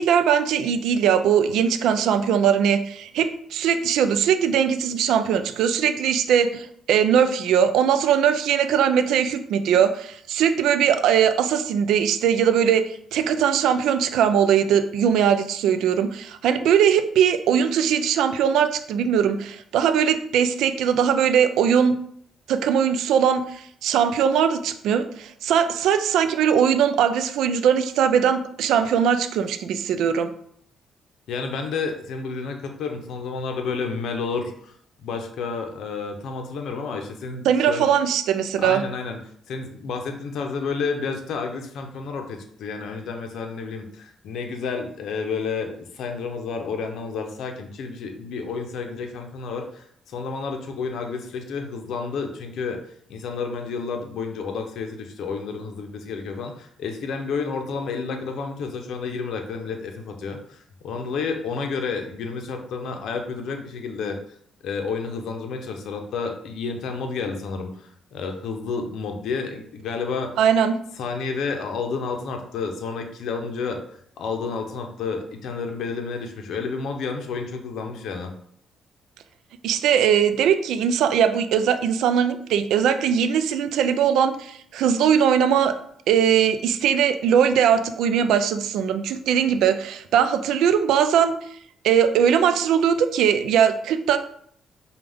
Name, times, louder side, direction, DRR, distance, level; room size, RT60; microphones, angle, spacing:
voice 1, 0.0-21.9 22.5-30.3 37.4-38.8 70.4-70.8 79.6-85.7 86.1-91.3 91.8-94.2, right 8 dB, 85° right, 9 dB, 0.3 m, -20 dB
voice 2, 31.3-34.7 35.0-37.9 38.6-39.2 39.5-52.8 53.1-64.2 64.6-70.4 71.0-73.8 74.2-78.3, left 5 dB, 75° left, 4 dB, 0.6 m, -30 dB
5.2 x 2.3 x 3.4 m, 0.65 s
cardioid pair, 90°, 0 cm